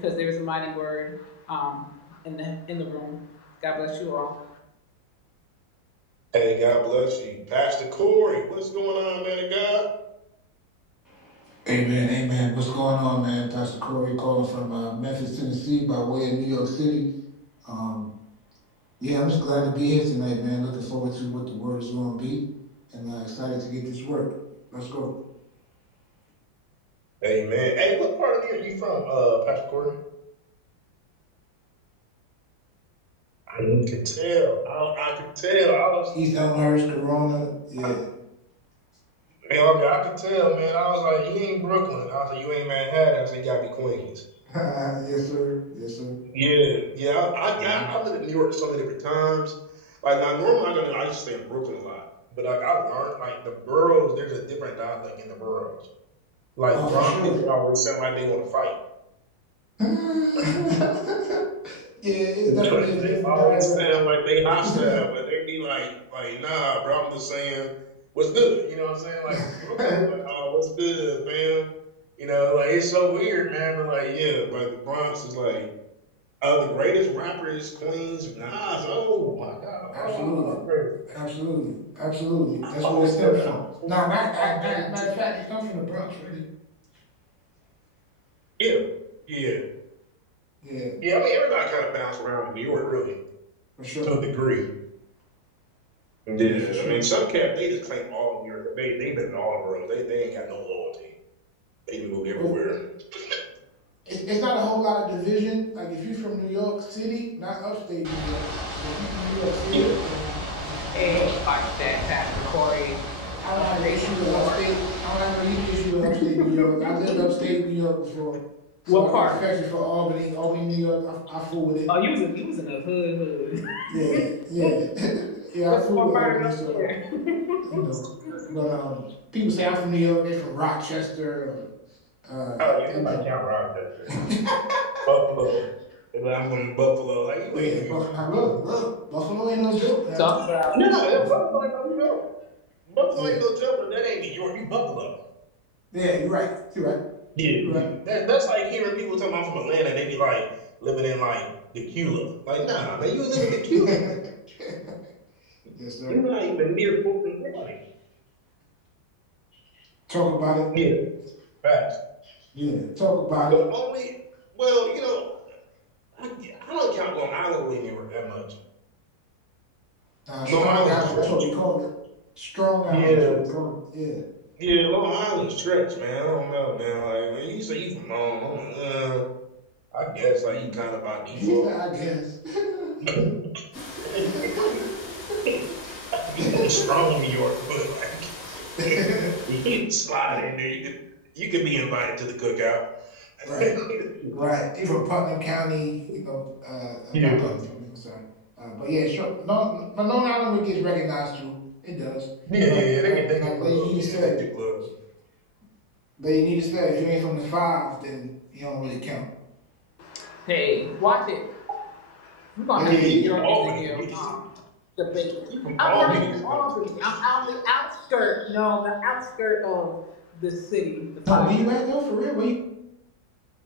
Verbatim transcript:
because there is a mighty word um, in the in the room. God bless you all. Hey, God bless you. Pastor Corey, what's going on, man of God? Amen, amen. What's going on, man? Pastor Corey calling from uh, Memphis, Tennessee, by way of New York City. Um, yeah, I'm just glad to be here tonight, man. Looking forward to what the word is going to be, and uh, excited to get this work. Let's go. Amen. Hey, what part of here are you from, uh, Pastor Corey? I can tell. I, I can tell. I was East Elmhurst, Corona. Yeah. I, okay, I can tell, man. I was like, you ain't Brooklyn. I was like, you ain't Manhattan. I said, you gotta be Queens. Yes, sir. Yes, sir. Yeah, yeah. I, I got. I lived in New York so many different times. Like now, normally I, I used to stay in Brooklyn a lot, but like I learned, like the boroughs, there's a different dialect in the boroughs. Like oh, brown sure. people always sound like they want to fight. Yeah, it's definitely they, they always sound like they hostile, but they be like, like, nah, bro, I'm just saying, what's good? You know what I'm saying? Like, like oh, what's good, man? You know, like it's so weird, man. But like, yeah, but the Bronx is like, uh, the greatest rapper is Queens. Nas. Oh my God. Absolutely, oh, absolutely, absolutely. That's oh, where it stems from. No, matter of fact, it comes from the Bronx, really. Yeah, yeah. Yeah. Yeah, I mean, everybody kind of bounced around in New York, really, for sure. To a degree. Yeah, I mean, some cats, they just claim all of New York. They, they've been in all the world. They, they ain't got no loyalty. They move everywhere. It's, it's not a whole lot of division. Like, if you're from New York City, not upstate New York, if you're from New York City. Yeah. Hey, like that, Pastor Corey. I don't have an issue with upstate. I don't have any issue with upstate New York. I lived upstate New York before. So what part? Especially for Albany, Albany, New York. I, I fool with it. Oh, you was in, you was in the hood, hood. Yeah, yeah, yeah. I fool with Albany, so you know. But um, people say I'm from New York. They're from Rochester. Or, uh, oh, you're not count Rochester. Buffalo. I'm from Buffalo. Like, you ain't look, look, Buffalo ain't no joke. Talk about no, no, Buffalo ain't no joke. Buffalo ain't no joke, but that ain't New York. You Buffalo. Yeah, you're right. You're right. Yeah, right. that, that's like hearing people talking about from Atlanta, they be like living in like Decula. Like, nah, man, you live in Decula. Yes, sir. You're not even near Fulton County. Talk about it. Yeah, facts. Yeah, talk about but it. Only, well, you know, I, I don't count Long Island anywhere that much. Uh, Long Island, that's what you call it. Strong Island. Yeah. Yeah. Yeah, Long Island stretch, man. I don't know, man. Like, when you say you from Long Island, uh, I guess like you kind of by default. Yeah, I guess. You strong New York, but like you can slide in there. You could, you could be invited to the cookout. Right, right. You from Putnam County, you know. Uh, yeah. Putnam, sorry. Uh, but yeah, sure. No, no, Long Island gets recognized too. It does. Yeah, yeah, yeah. They, they, like, they, you need to stay. But you need to stay. If you ain't from the five, then you don't really count. Hey, watch it. We're gonna have to get your interview. The big. I'm from Albany. I'm on the outskirt. No, the outskirt of the city. The oh, you right though, for real? Wait.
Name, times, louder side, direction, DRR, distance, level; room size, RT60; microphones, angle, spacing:
voice 1, 0.0-3.2 3.6-4.3 110.7-114.6 116.1-117.5 118.9-119.4 121.9-124.2 124.6-124.7 125.7-128.6 139.7-139.9 140.2-140.9 210.0-211.7 212.2-214.5 215.0-215.5 215.8-219.9 220.3-221.5, left 5 dB, 85° left, 3 dB, 1.3 m, -26 dB
voice 2, 6.3-9.9 27.2-29.9 33.5-36.1 37.8-37.9 39.4-44.1 46.3-49.5 50.0-52.0 52.3-55.8 56.6-58.7 60.4-60.5 62.5-67.7 68.1-71.7 72.2-75.7 76.4-80.9 82.6-83.6 83.8-83.9 84.3-84.9 88.6-88.8 89.3-89.6 91.0-93.1 94.1-94.7 96.3-101.1 101.9-102.8 103.1-103.4 109.7-109.9 128.3-128.5 132.6-134.1 135.1-135.6 136.1-138.6 140.7-142.2 142.9-145.2 147.4-150.4 150.8-151.5 151.7-154.0 156.1-157.7 160.7-161.0 161.6-161.8 163.5-164.1 164.5-165.2 165.5-165.6 166.2-168.4 170.4-171.3 172.9-173.4 174.6-179.3 179.9-181.7 183.0-183.5 184.0-184.8 185.5-185.6 186.1-189.0 189.5-190.9 191.4-192.8 193.1-194.3 197.1-197.5 202.5-204.9 212.9-214.3 215.5-216.6, right 2 dB, 70° right, 1 dB, 1.0 m, -24 dB
voice 3, 11.1-17.0 17.6-18.1 19.0-22.4 22.9-24.2 24.7-25.1 36.1-38.0 44.5-46.2 47.6-47.8 56.7-57.4 59.8-63.8 64.6-65.0 69.3-70.0 79.9-80.6 81.1-83.6 83.9-86.4 90.6-91.0 93.8-94.1 96.4-97.0 102.3-102.5 104.1-108.5 108.7-110.3 110.6-111.3 113.4-118.4 118.9-121.9 123.9-126.8 127.7-128.0 128.5-129.0 129.3-131.6 132.2-132.6 132.9-133.2 134.1-135.1 137.5-140.3 141.2-141.3 141.8-142.0 143.2-143.3 145.9-147.0 147.6-147.8 153.3-153.6 153.9-154.0 154.5-154.7 155.8-156.2 160.1-160.7 162.6-163.6 170.3-171.9 172.4-174.2 180.6-180.7 181.3-183.1 183.9-184.9 185.3-185.4 186.4-186.9 188.8-189.3 190.3-190.4 193.4-193.7 194.3-198.2 198.6-201.6 201.8-202.3 202.7-204.4 206.2-209.2 212.8-213.3 215.9-216.2 221.2-222.5, equal, ahead, -9 dB, 0.5 m, -26 dB
Ocean / Boat Water vehicle, 108.0-115.9, left 1 dB, 50° right, 0.7 m, -31 dB
sound 1, 183.7-189.8, left 2 dB, 55° left, 1.3 m, -39 dB
3.3 x 2.1 x 2.6 m, 0.80 s
omnidirectional pair, 2.1 m